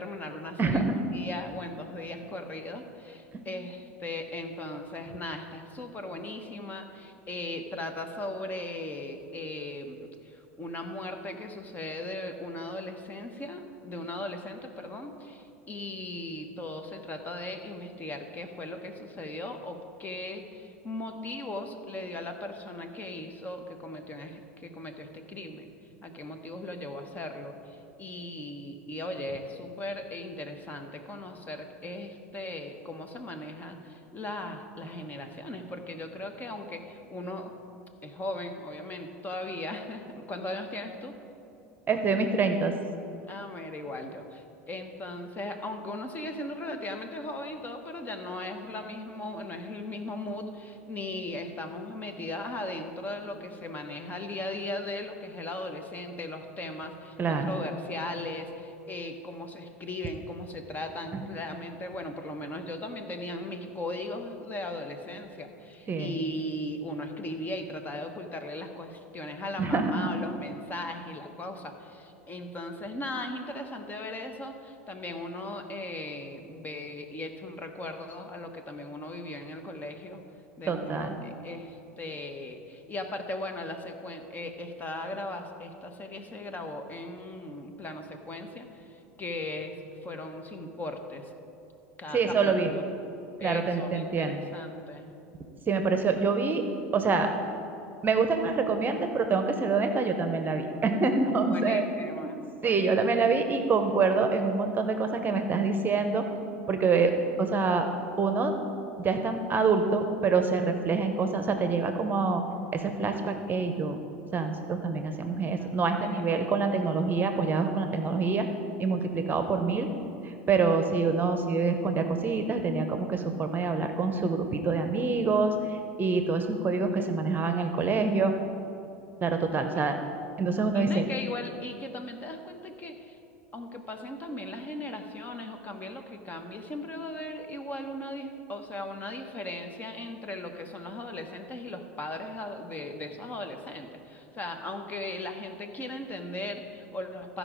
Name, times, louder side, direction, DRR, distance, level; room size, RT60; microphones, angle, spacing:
voice 1, 0.0-25.7 26.0-37.5 38.0-41.2 43.3-80.2 80.6-89.8 90.0-91.3 92.0-92.9 93.4-95.1 101.5-103.5 115.6-115.7 116.0-116.2 126.9-127.1 129.6-130.0 130.7-133.2 133.5-147.4, left 1 dB, 25° left, 6 dB, 1.0 m, -38 dB
voice 2, 0.6-0.9 3.3-3.4 41.9-42.7 57.2-57.5 65.9-66.2 69.6-70.1 80.7-81.2 92.1-92.7 93.4-94.4 95.7-96.6 96.9-97.3 98.0-102.3 102.6-106.2 106.7-107.1 107.4-107.9 108.2-108.5 109.0-112.4 112.7-114.0 114.3-118.5 118.8-119.9 120.2-128.3 129.2-130.0 130.4-131.1, right 4 dB, 25° right, 6 dB, 0.9 m, -26 dB
14.5 x 5.1 x 5.1 m, 2.8 s
hypercardioid pair, 90°, 7 cm